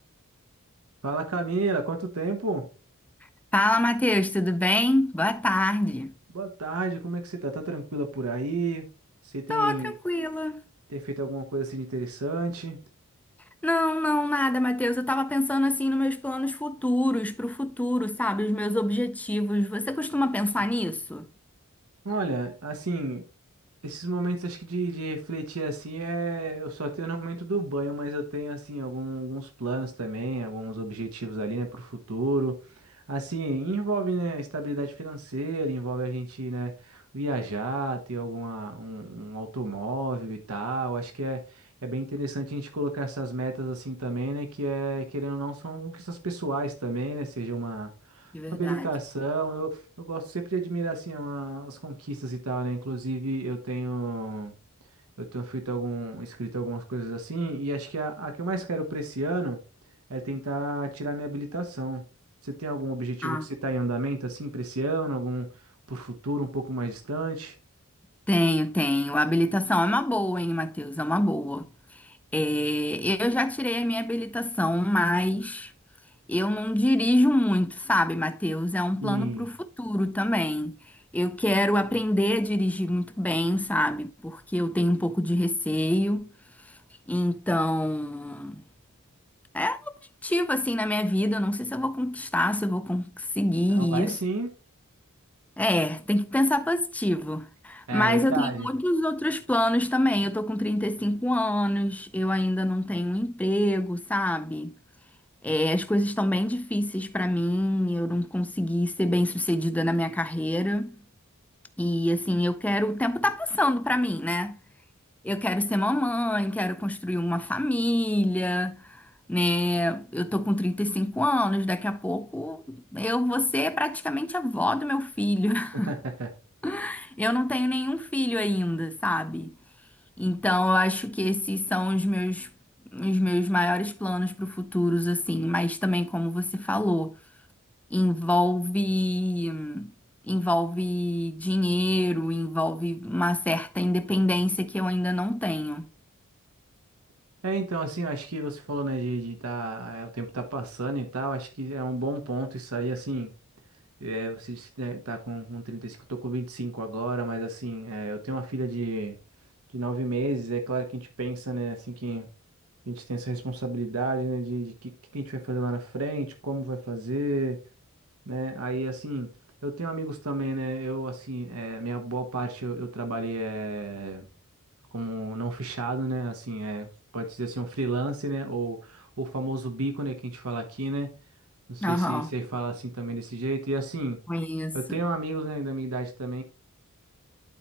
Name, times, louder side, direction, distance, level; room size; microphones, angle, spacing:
voice 1, 1.0-2.7 6.3-8.9 9.2-9.9 10.9-12.8 22.0-23.2 23.8-54.5 55.2-59.6 60.1-62.0 62.4-65.5 65.9-67.5 79.0-79.5 93.7-94.5 97.9-98.7 125.9-126.3 147.4-153.3 154.0-159.2 159.7-162.3 162.9-167.6 168.3-169.3 169.6-174.3 174.9-176.9 177.1-181.1 181.7-184.2 184.7-186.4, right 2 dB, 85° right, 1.0 m, -31 dB
voice 2, 3.5-6.1 9.5-10.6 13.6-21.3 48.3-48.9 63.2-63.5 68.3-71.7 71.9-75.7 76.3-80.8 81.1-86.3 87.1-88.6 89.5-89.9 90.2-94.2 95.6-104.7 105.4-111.0 111.8-114.6 115.2-125.9 126.6-129.5 130.2-132.5 132.9-137.1 137.9-139.9 140.3-145.9 181.8-182.3 184.3-185.0, left 1 dB, 5° left, 0.4 m, -26 dB
12.0 x 4.1 x 2.9 m
head